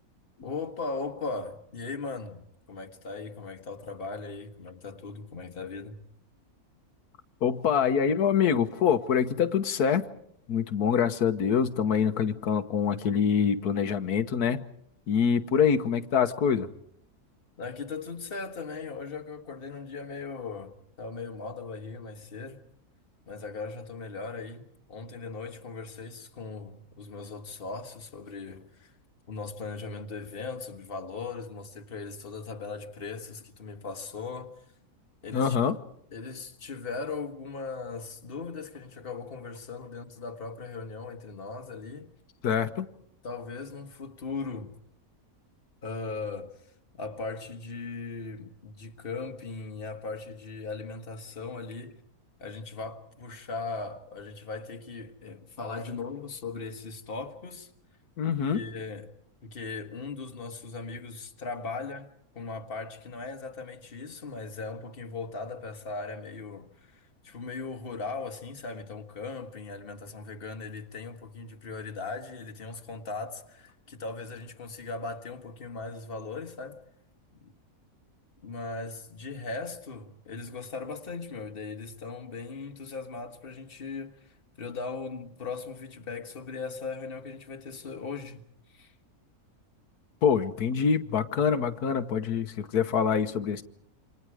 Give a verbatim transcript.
Opa, opa! E aí, mano? Como é que tu tá aí? Como é que tá o trabalho aí? Como é que tá tudo? Como é que tá a vida? Opa, e aí, meu amigo? Pô, por aqui tá tudo certo. Muito bom, graças a Deus. Estamos aí naquele can- com aquele planejamento, né? E por aí, como é que tá as coisas? Aqui tá tudo certo também. Hoje eu acordei num dia meio... Tava meio mal da barriga mais cedo, mas agora já tô melhor aí. Ontem de noite conversei com os meus outros sócios sobre o nosso planejamento do evento, sobre valores, mostrei pra eles toda a tabela de preços que tu me passou. Eles, ti- Aham. eles tiveram algumas dúvidas que a gente acabou conversando dentro da própria reunião entre nós ali. Certo. Talvez num futuro, ah, a parte de, de camping e a parte de alimentação ali, a gente vai puxar, a gente vai ter que eh, falar de novo sobre esses tópicos, porque, Uhum. porque um dos nossos amigos trabalha com uma parte que não é exatamente isso, mas é um pouquinho voltada para essa área meio, tipo, meio rural, assim, sabe? Então, camping, alimentação vegana, ele tem um pouquinho de prioridade, ele tem uns contatos que talvez a gente consiga abater um pouquinho mais os valores, sabe? Mas de resto, eles gostaram bastante, meu. E daí eles estão bem entusiasmados pra gente, pra eu dar o próximo feedback sobre essa reunião que a gente vai ter so- hoje. Pô, entendi. Bacana, bacana. Pode, se quiser falar aí sobre isso.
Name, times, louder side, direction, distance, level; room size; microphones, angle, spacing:
voice 1, 0.4-6.0 17.6-22.6 23.3-28.9 29.3-34.5 35.2-35.6 36.1-42.1 43.2-44.7 45.8-46.5 46.9-52.0 52.4-57.7 58.5-59.1 59.4-62.1 62.3-76.8 77.4-77.5 78.4-88.4 88.7-88.9, left 4 dB, 40° left, 1.7 m, -38 dB
voice 2, 7.4-10.0 10.5-14.6 15.1-16.7 35.3-35.8 42.4-42.9 58.2-58.6 90.2-93.6, left 7 dB, 85° left, 1.6 m, -25 dB
28.0 x 25.5 x 4.9 m
omnidirectional pair, 1.6 m